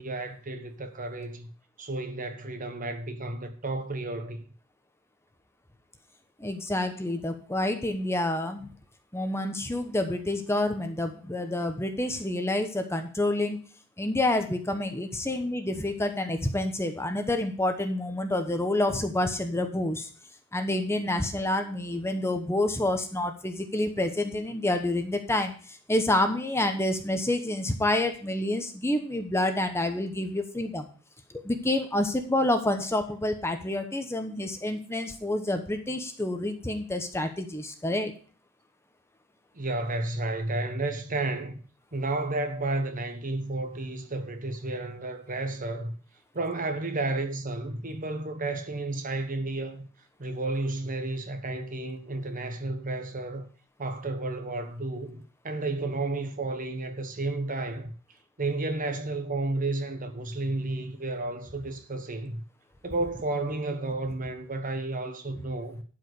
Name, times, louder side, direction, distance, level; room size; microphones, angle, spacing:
voice 1, 0.0-1.5 1.8-4.4 39.5-41.6 41.9-45.9 46.3-49.9 50.2-53.5 53.8-57.9 58.4-62.4 62.8-65.8, right 2 dB, 40° right, 1.2 m, -32 dB
voice 2, 6.4-8.7 9.1-13.6 14.0-20.1 20.5-30.9 31.3-38.1, left 1 dB, 10° left, 0.9 m, -28 dB
12.0 x 5.0 x 6.6 m
head